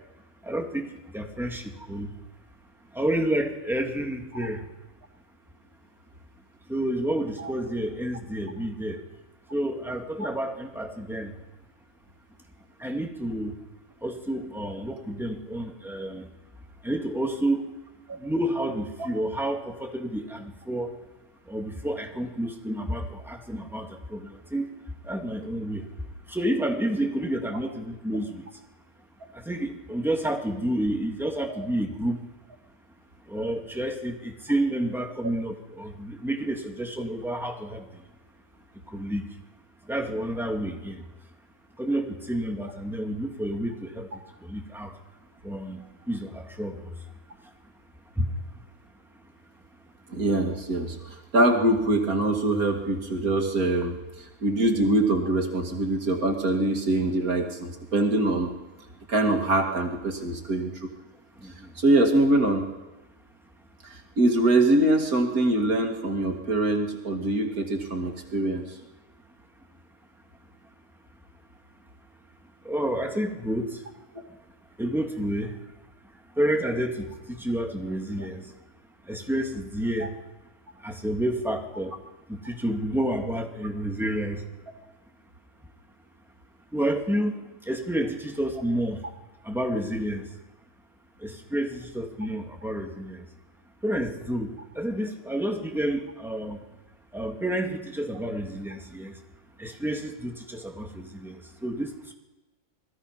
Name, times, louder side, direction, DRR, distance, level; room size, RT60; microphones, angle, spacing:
voice 1, 0.5-2.1 2.9-4.6 6.7-9.0 9.5-11.3 12.8-13.5 14.0-16.3 16.8-17.6 18.2-20.9 21.5-24.7 25.0-25.8 26.3-28.4 29.5-32.2 33.3-37.8 38.9-39.2 39.9-41.0 41.8-44.1 44.5-44.9 45.4-46.7 48.2-48.3 61.4-61.7 72.6-73.7 74.8-75.5 76.4-78.4 79.1-80.1 80.8-81.9 82.3-84.4 86.7-87.3 87.7-89.0 89.5-90.3 91.2-93.2 93.8-96.6 97.1-99.1 99.6-101.3 101.6-101.9, right 1 dB, ahead, 2 dB, 2.6 m, -29 dB
voice 2, 50.1-54.0 54.4-58.5 59.1-60.9 61.8-62.7 63.9-68.8, right 1 dB, 90° right, 3 dB, 2.8 m, -24 dB
28.5 x 21.0 x 5.6 m, 1.1 s
omnidirectional pair, 1.5 m